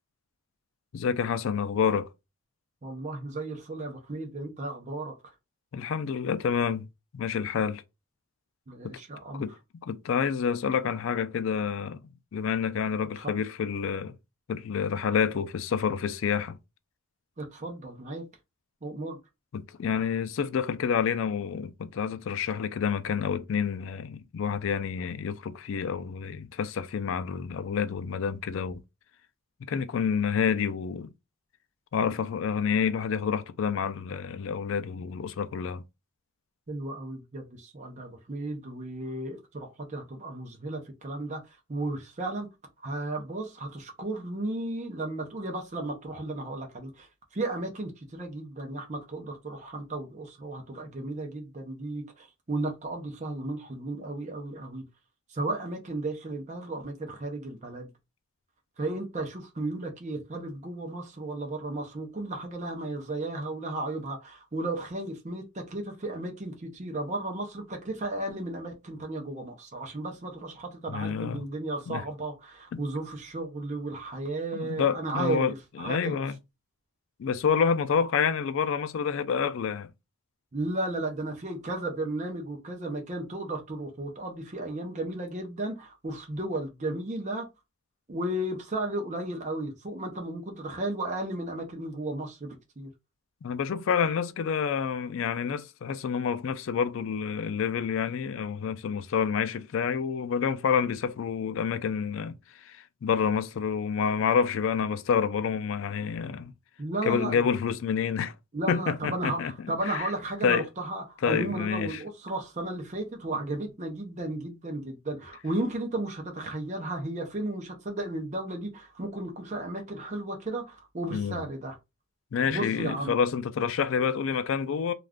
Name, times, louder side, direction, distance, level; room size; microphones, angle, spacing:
voice 1, 0.9-2.1 5.7-6.9 7.1-7.8 8.8-8.9 9.3-9.6 9.8-12.0 12.3-14.1 14.5-16.6 19.5-28.8 29.6-31.1 31.9-35.8 70.9-71.4 71.9-72.0 72.7-72.8 74.5-76.4 77.2-79.9 93.4-106.5 107.0-108.3 108.7-110.1 110.4-110.7 111.2-112.0 121.1-121.4 122.3-124.9, left 6 dB, 60° left, 0.3 m, -28 dB
voice 2, 2.8-5.2 8.7-9.4 13.2-13.4 17.4-18.2 18.8-19.2 36.7-41.4 41.7-42.5 42.8-54.8 55.3-57.9 58.8-76.2 80.5-87.5 88.1-92.9 106.8-107.4 108.5-121.8 122.5-123.1, right 2 dB, 35° right, 0.6 m, -34 dB
2.4 x 2.4 x 3.4 m
head